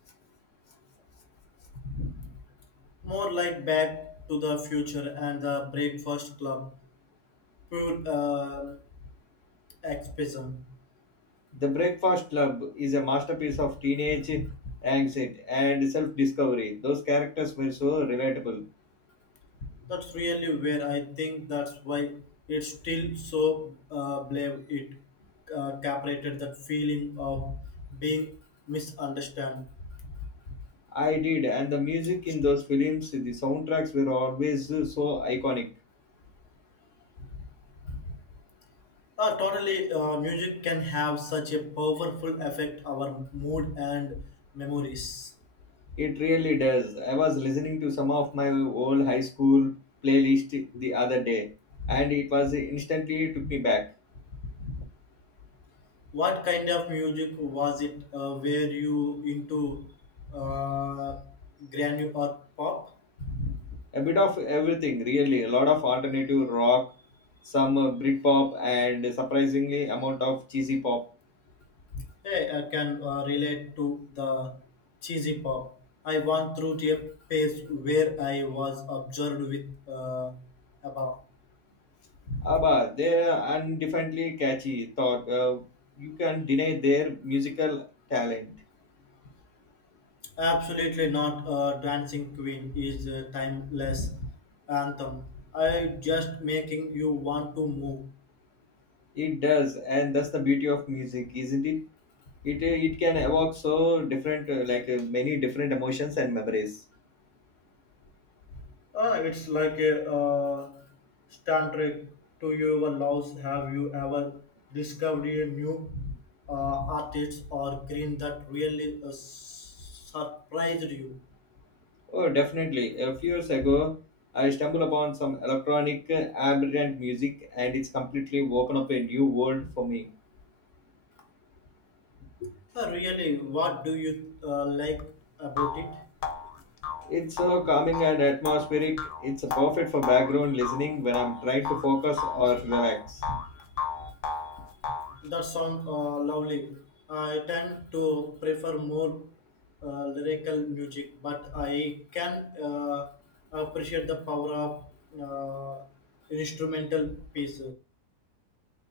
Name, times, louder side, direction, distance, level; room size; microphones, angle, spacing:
voice 1, 3.0-6.7 7.7-8.8 9.8-10.6 14.3-14.5 19.6-25.0 25.5-27.6 27.9-28.3 28.7-29.7 37.9-38.0 39.2-44.2 44.5-45.3 51.8-51.9 54.6-54.8 56.1-59.9 60.3-61.3 61.7-62.9 63.3-63.6 71.9-74.6 75.0-75.8 76.0-80.4 80.8-81.2 82.3-82.5 90.4-94.3 94.7-95.3 95.5-98.1 108.9-110.9 111.5-112.1 112.4-114.4 114.7-116.1 116.5-121.2 132.7-135.1 135.4-136.0 143.2-143.4 145.2-146.8 147.1-149.3 149.8-153.2 153.5-155.8 156.3-157.7, left 4 dB, 55° left, 1.1 m, -30 dB
voice 2, 11.5-14.4 14.8-18.6 19.8-19.9 30.9-35.7 46.0-49.8 50.0-51.5 51.9-53.9 63.9-66.9 67.4-71.0 82.4-85.6 86.0-87.8 88.1-88.5 99.2-101.8 102.4-106.7 122.1-123.9 124.3-130.1 132.4-132.5 137.1-143.2, left 3 dB, 40° left, 0.7 m, -26 dB
jaw harp, 135.0-135.1 135.6-141.9 142.2-143.5 143.8-145.2, left 6 dB, 80° left, 1.1 m, -34 dB
3.7 x 2.4 x 3.8 m
omnidirectional pair, 1.6 m